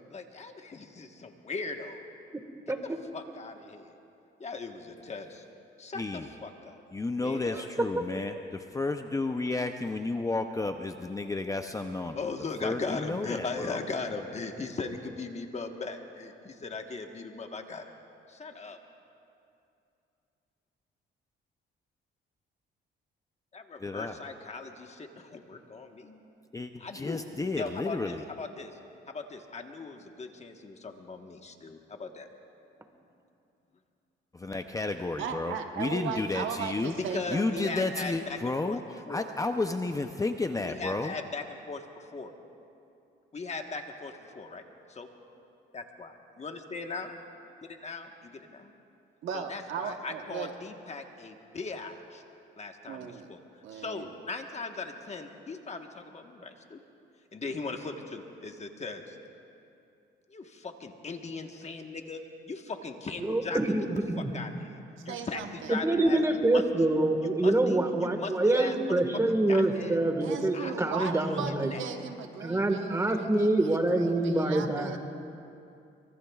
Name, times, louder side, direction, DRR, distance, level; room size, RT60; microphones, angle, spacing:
voice 1, 0.1-2.1 2.7-4.0 4.4-5.4 5.8-6.8 7.2-7.7 12.2-17.9 18.3-18.8 23.5-26.2 26.8-27.2 27.6-28.8 29.1-32.3 36.9-38.8 39.1-39.3 40.6-42.3 43.3-44.6 44.9-45.1 45.7-47.1 47.6-48.7 49.3-52.2 52.6-53.4 53.7-56.8 57.3-59.2 60.3-63.6 64.2-66.9 67.4-68.7 69.5-70.0 70.5-71.4 71.7-71.8, left 4 dB, 35° left, 4 dB, 1.3 m, -39 dB
voice 2, 5.9-6.3 6.9-12.2 12.6-13.8 23.8-24.2 26.5-28.2 34.3-36.9 37.3-41.2, left 3 dB, 15° left, 6 dB, 0.6 m, -32 dB
voice 3, 35.2-37.9 49.2-50.5 52.9-53.3 53.6-54.1 65.1-65.8 70.2-75.0, right 6 dB, 75° right, 5 dB, 1.2 m, -37 dB
voice 4, 63.2-64.3 65.7-71.7 72.4-75.0, right 2 dB, 15° right, 5 dB, 1.6 m, -26 dB
25.0 x 23.0 x 2.4 m, 2.7 s
cardioid pair, 90°, 20 cm